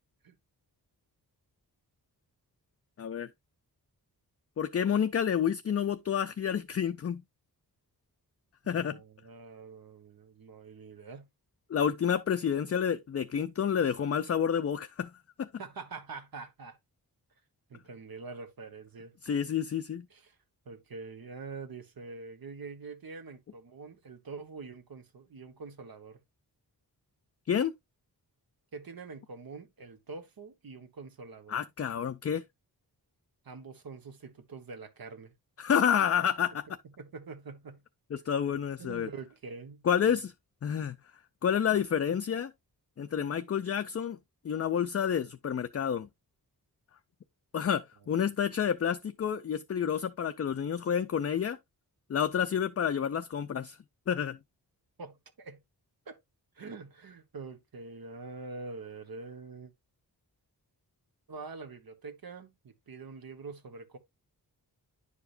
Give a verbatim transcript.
A ver. ¿Por qué Mónica Lewinsky no votó a Hillary Clinton? No, no hay ni idea. La última presidencia le- de Clinton le dejó mal sabor de boca. Entendí la referencia. Sí, sí, sí, sí. Ok, ya dice, ¿qué, qué- qué tienen en común el tofu y un, conso- y un consolador? ¿Quién? ¿Qué tienen en común el tofu y un consolador? Ah, cabrón, ¿qué? Ambos son sustitutos de la carne. Está bueno ese. A ver. Ok. ¿Cuál es, cuál es la diferencia entre Michael Jackson y una bolsa de supermercado? Una está hecha de plástico y es peligrosa para que los niños jueguen con ella. La otra sirve para llevar las compras. Ok. Ok, a ver. eh. Va a la biblioteca y pide un libro sobre cómo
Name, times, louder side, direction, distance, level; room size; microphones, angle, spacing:
voice 1, 3.0-3.3 4.6-7.2 8.7-9.0 11.7-15.1 15.4-15.5 19.2-20.1 27.5-27.7 31.5-32.4 35.6-36.6 38.1-39.1 39.9-40.3 40.6-41.0 41.4-42.5 43.0-44.2 44.4-46.1 47.5-51.6 52.1-53.8 54.1-54.4, left 8 dB, 40° left, 0.4 m, -29 dB
voice 2, 8.6-11.3 15.6-16.8 17.7-19.1 20.1-20.4 20.6-26.2 28.7-31.6 33.4-35.3 37.0-37.8 38.8-40.1 55.0-55.6 56.1-56.2 56.5-59.7 61.3-64.0, right 4 dB, 65° right, 1.1 m, -45 dB
10.0 x 4.9 x 2.5 m
wide cardioid pair, 105°, 39 cm